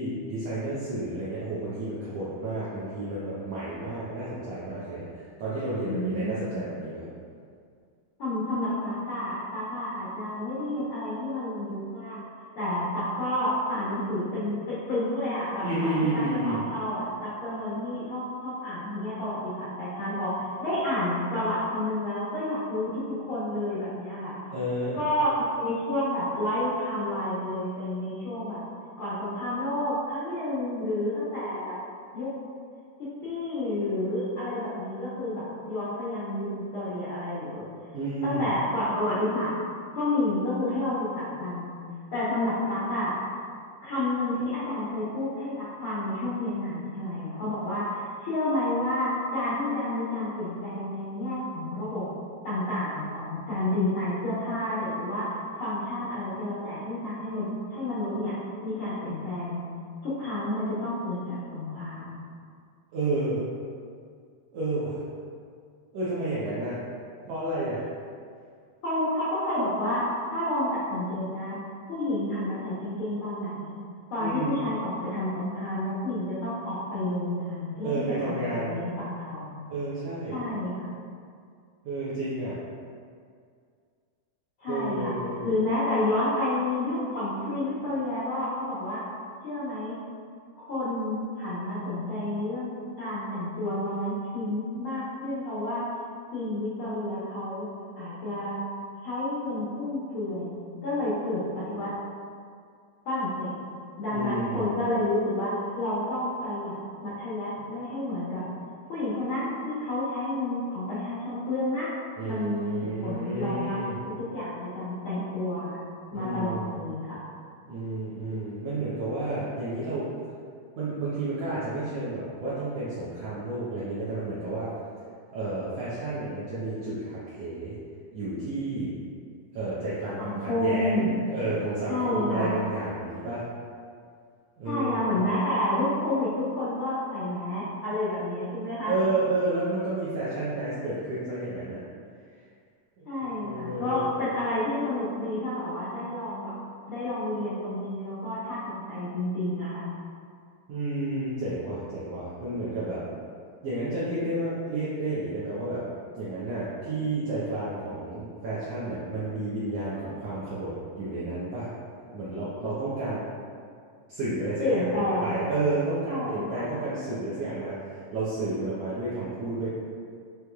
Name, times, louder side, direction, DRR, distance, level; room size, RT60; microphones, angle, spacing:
voice 1, 0.0-7.1 15.6-16.6 24.5-25.0 37.9-38.5 62.9-63.4 64.5-65.0 65.9-66.8 67.2-67.8 74.2-74.6 77.8-78.7 79.7-80.4 81.8-82.6 84.7-85.4 104.1-104.7 112.2-114.0 116.1-116.8 117.7-120.1 120.8-124.7 125.3-127.7 128.1-128.9 129.5-133.5 134.6-135.2 138.8-141.8 143.0-144.3 150.7-153.0 153.6-155.9 156.1-161.7 162.0-163.2 164.1-169.7, right 2 dB, 80° right, -10 dB, 1.4 m, -31 dB
voice 2, 5.8-6.6 8.2-12.2 12.6-24.3 25.0-28.6 29.0-31.8 32.1-32.3 33.0-37.7 38.2-39.5 39.9-41.7 42.1-43.1 43.8-52.1 52.4-55.3 55.6-58.3 58.6-59.6 60.0-62.2 68.8-70.0 70.3-71.6 71.9-73.8 74.1-79.6 80.3-80.9 84.6-85.2 85.4-89.0 89.4-90.0 90.6-95.8 96.3-97.7 98.0-98.6 99.0-101.9 103.0-103.6 104.0-108.4 108.9-111.9 112.2-113.8 114.1-115.8 116.1-117.2 130.2-131.2 131.9-132.6 134.6-138.9 143.1-146.5 146.9-149.8 164.6-165.5 166.1-166.7, left 1 dB, 90° left, -10 dB, 1.1 m, -30 dB
6.6 x 3.0 x 2.3 m, 2.2 s
omnidirectional pair, 3.8 m